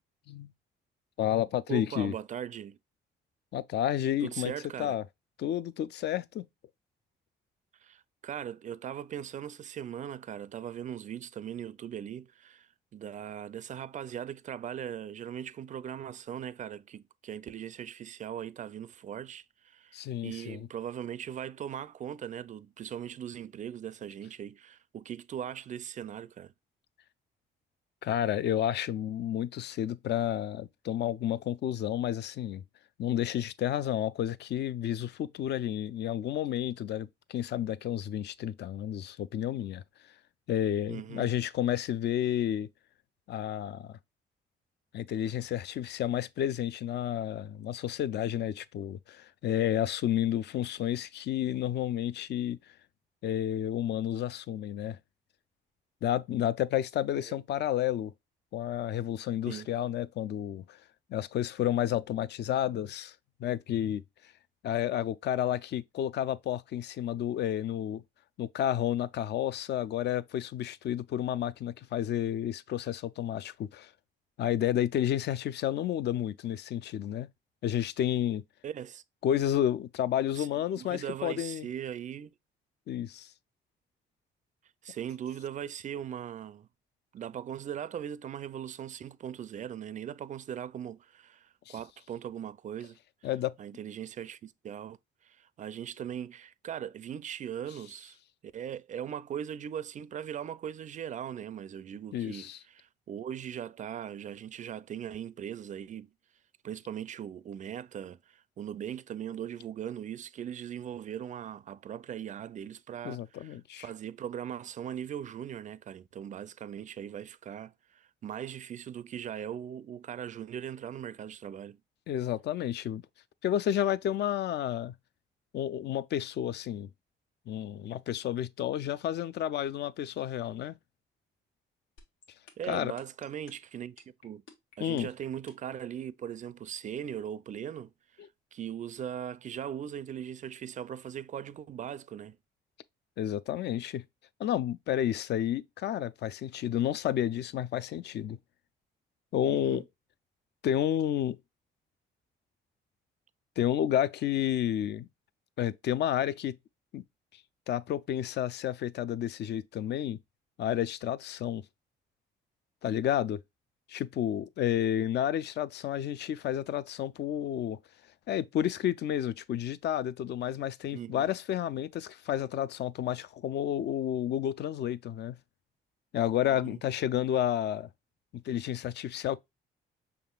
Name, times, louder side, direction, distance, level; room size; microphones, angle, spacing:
voice 1, 1.2-2.1 3.5-4.5 4.8-5.0 5.4-6.5 19.9-20.7 28.0-32.6 33.0-39.8 40.5-42.7 43.3-44.0 44.9-52.6 53.2-55.0 56.0-58.1 58.5-60.8 61.1-63.1 63.4-64.0 64.6-68.0 68.4-73.9 74.4-77.3 77.6-78.4 79.2-81.7 82.9-83.3 91.7-91.8 93.2-93.5 102.1-102.6 113.0-113.9 122.1-123.0 123.4-124.9 125.5-126.9 127.5-130.7 132.7-132.9 134.8-135.1 143.2-144.0 144.4-148.4 149.3-149.8 150.6-151.4 153.6-155.1 155.6-156.6 156.9-157.0 157.7-160.2 160.6-161.6 162.8-163.4 163.9-167.8 168.3-175.4 176.1-177.9 178.3-179.4, left 11 dB, 60° left, 0.4 m, -31 dB
voice 2, 1.7-2.8 4.2-5.0 7.8-26.5 40.9-41.3 57.1-57.4 59.5-59.7 78.6-79.0 80.3-80.5 80.8-82.3 84.8-86.7 87.1-93.0 93.6-95.0 95.2-98.2 98.4-106.1 106.6-121.8 132.6-134.4 134.8-137.9 138.5-142.4 149.5-149.8 170.9-171.3 176.5-176.8, right 9 dB, 40° right, 0.4 m, -40 dB
sound 1, 132.0-135.8, left 5 dB, 90° left, 1.3 m, -53 dB
5.7 x 3.6 x 2.2 m
cardioid pair, 90°, 20 cm